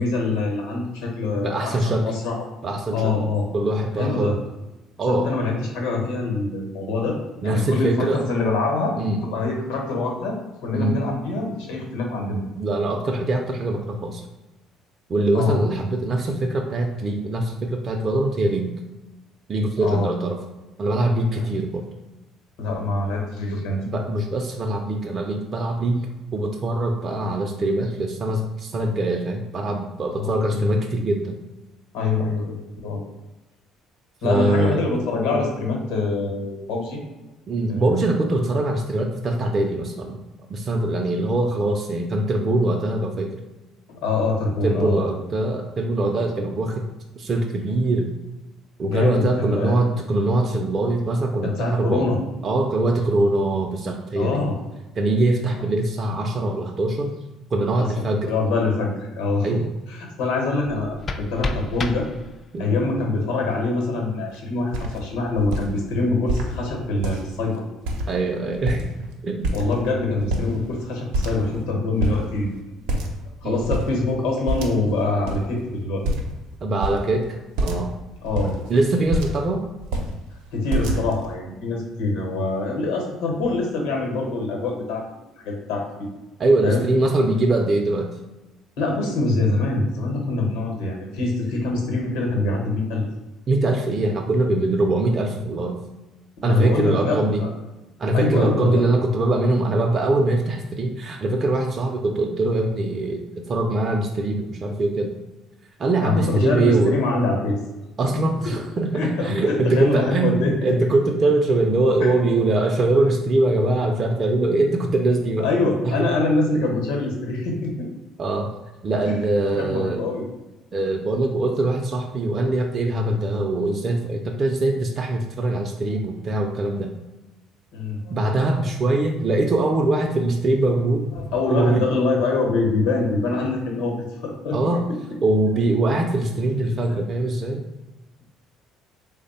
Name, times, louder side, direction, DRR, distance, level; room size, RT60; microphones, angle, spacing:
voice 1, 0.0-2.4 2.9-3.5 3.9-4.4 5.1-7.2 7.4-8.9 9.3-10.4 10.6-12.4 15.3-15.6 19.8-20.1 21.4-21.5 22.6-23.8 30.1-30.7 31.9-33.0 34.2-37.0 37.7-38.3 43.9-45.1 48.8-49.8 51.4-52.2 54.1-54.6 57.8-59.5 59.9-62.1 62.6-67.6 69.5-72.5 73.4-76.0 78.2-78.6 80.5-85.1 85.4-86.1 86.6-86.9 88.8-93.0 96.4-97.5 98.1-98.8 106.0-107.6 108.4-108.5 108.9-110.7 112.0-112.1 115.4-117.9 119.0-119.2 119.4-120.3 127.7-128.2 128.6-128.7 131.1-133.9 134.2-134.6 134.9-135.0 136.7-137.0, left 3 dB, 85° left, 0 dB, 0.9 m, -24 dB
voice 2, 1.4-2.1 2.6-3.1 3.5-4.3 5.0-5.3 7.4-8.2 9.0-9.2 10.7-11.0 12.5-14.2 15.1-18.7 19.5-20.4 20.8-21.9 23.9-31.4 34.2-34.8 35.3-35.5 37.5-40.2 40.5-43.4 44.6-46.8 47.2-48.1 48.8-52.1 52.4-54.4 55.0-57.1 57.5-58.3 59.4-59.7 62.5-62.8 68.1-68.9 69.2-69.5 73.4-73.7 76.6-77.9 78.7-79.6 86.4-88.1 93.5-95.8 96.4-97.4 98.0-105.1 105.8-106.9 108.0-110.4 110.6-115.5 115.8-115.9 118.2-118.5 118.8-120.0 120.7-126.9 128.1-131.1 131.5-131.9 134.5-134.8 135.2-137.6, right 2 dB, 40° right, 1 dB, 0.4 m, -22 dB
sound 1, 60.6-62.7, left 3 dB, 35° left, 0.3 m, -31 dB
sound 2, 64.3-64.4 64.7-65.0 65.4-65.7 66.3-66.5 66.9-67.4 67.9-68.3 68.5-69.0 69.4-69.9 70.2-70.8 71.1-71.7 72.0-72.2 72.9-73.3 73.6-73.9 74.5-75.0 75.2-75.4 76.0-76.4 76.8-77.0 77.6-77.9 78.2-79.5 79.8-80.1 80.7-81.3, right 1 dB, 85° right, 0.6 m, -26 dB
3.2 x 2.1 x 4.1 m, 1.1 s
supercardioid pair, 75°, 0 cm